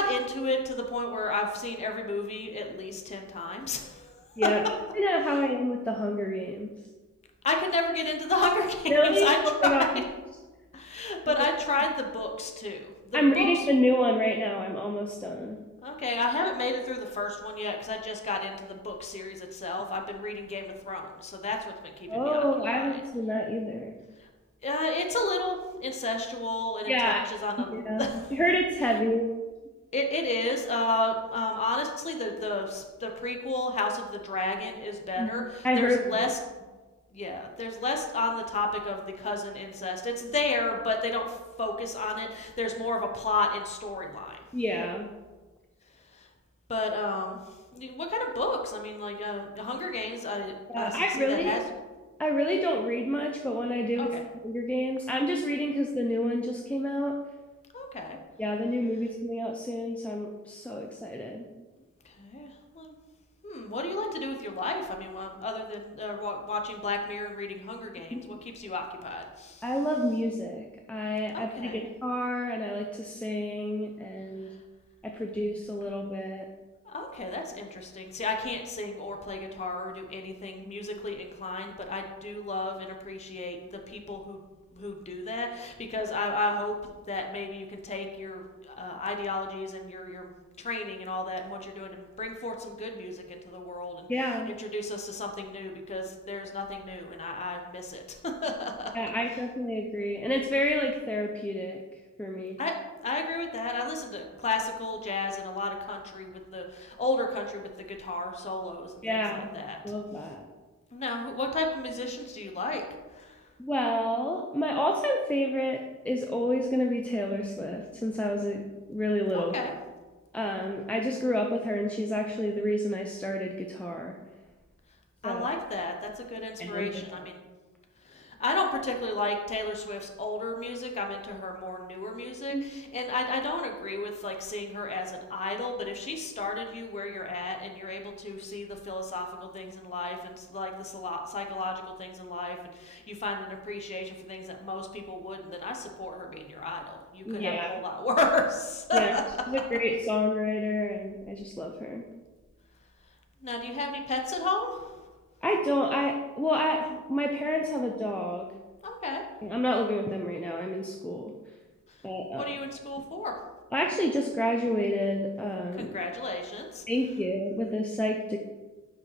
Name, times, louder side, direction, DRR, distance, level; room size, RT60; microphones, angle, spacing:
voice 1, 0.0-4.5 7.4-9.4 9.6-9.7 10.7-13.6 15.8-23.0 24.2-24.3 24.6-28.3 29.9-36.4 37.1-44.4 46.1-46.3 46.7-47.4 47.7-51.6 54.0-54.2 57.7-58.2 62.1-62.9 63.4-69.6 71.3-71.8 76.9-84.4 84.7-90.3 90.6-94.1 94.5-98.2 98.4-98.9 102.6-102.8 103.0-109.8 110.9-112.8 113.1-113.3 119.3-119.7 125.2-127.4 128.1-149.2 153.4-155.0 158.8-159.2 162.3-163.3 165.8-166.8, left 2 dB, 30° left, 4 dB, 0.8 m, -32 dB
voice 2, 5.0-6.7 8.9-9.3 9.6-9.8 13.1-15.6 22.1-23.9 26.9-27.2 27.7-29.3 35.2-35.3 35.6-36.3 44.5-45.1 50.7-51.5 52.2-54.1 54.4-57.1 58.4-61.5 68.1-68.2 69.6-74.5 75.0-76.5 94.1-94.5 98.9-101.8 102.2-102.6 109.0-109.5 109.8-110.4 113.6-115.8 116.0-118.6 118.9-119.5 120.3-124.2 125.2-125.5 126.6-127.3 132.5-132.6 147.3-147.7 148.9-149.1 149.5-152.0 155.4-158.5 159.4-161.3 162.0-162.6 163.7-166.0 166.9-168.4, left 1 dB, 5° left, 1 dB, 0.4 m, -29 dB
9.7 x 4.9 x 3.2 m, 1.2 s
head